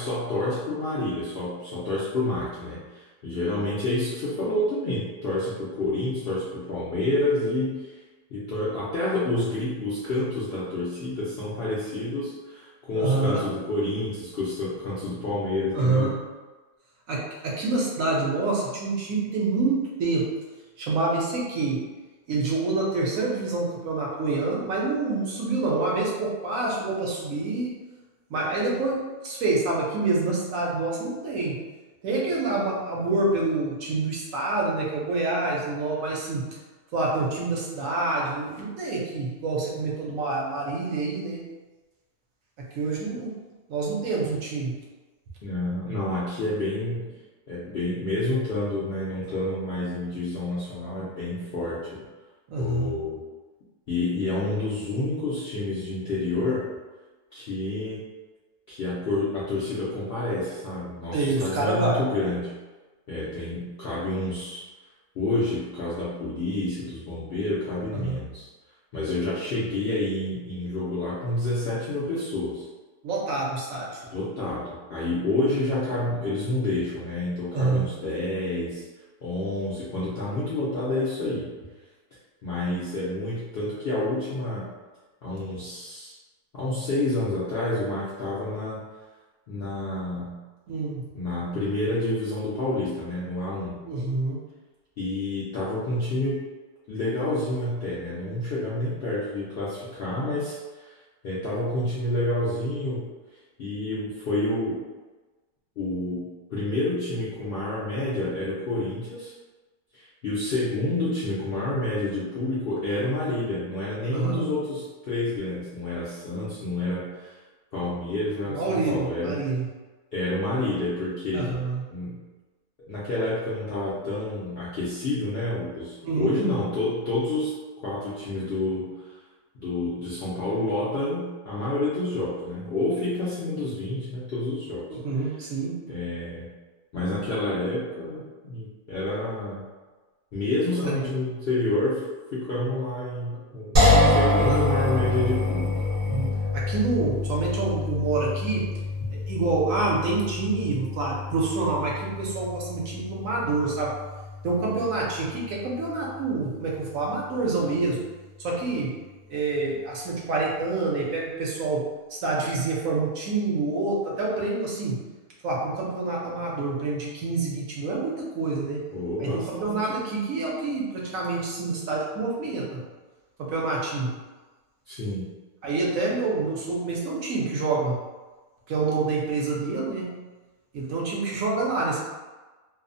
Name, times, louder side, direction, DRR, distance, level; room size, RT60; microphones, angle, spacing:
voice 1, 0.0-7.9 8.3-16.1 45.4-47.1 47.5-52.0 52.6-53.2 53.9-56.6 57.3-58.0 58.7-62.5 63.1-64.6 65.1-68.5 68.9-72.7 74.0-78.8 79.2-81.5 82.4-84.7 85.2-86.1 86.5-88.8 89.5-90.3 91.1-93.8 95.0-96.4 96.9-100.9 101.2-103.1 103.6-104.8 105.8-109.3 109.9-117.4 117.7-119.4 120.1-121.5 121.9-122.2 122.9-127.5 127.8-129.1 129.6-134.9 135.9-136.5 136.9-139.6 140.3-142.0 142.3-143.8 144.0-145.8 168.9-169.9 174.9-175.3, left 2 dB, 65° left, -9 dB, 0.5 m, -29 dB
voice 2, 12.9-13.5 15.7-16.2 17.1-20.3 20.8-21.8 22.3-27.7 28.3-31.6 32.0-36.5 36.9-41.4 42.7-43.3 43.7-44.7 52.5-52.9 61.1-62.0 67.9-68.2 73.0-74.0 77.5-77.9 90.7-91.0 93.9-94.4 114.1-114.4 118.4-119.7 121.3-121.8 126.0-126.5 134.9-135.8 140.8-141.0 143.3-143.4 144.5-144.6 146.0-148.7 149.1-153.9 154.4-158.0 158.4-159.0 159.3-165.0 165.4-168.8 169.2-172.8 173.4-174.1 175.6-177.9 178.7-180.1 180.7-182.0, right 3 dB, 70° right, -3 dB, 1.0 m, -27 dB
sound 1, 143.7-156.8, left 2 dB, 50° right, 0.6 m, -26 dB
2.6 x 2.0 x 2.5 m, 1.2 s
omnidirectional pair, 1.6 m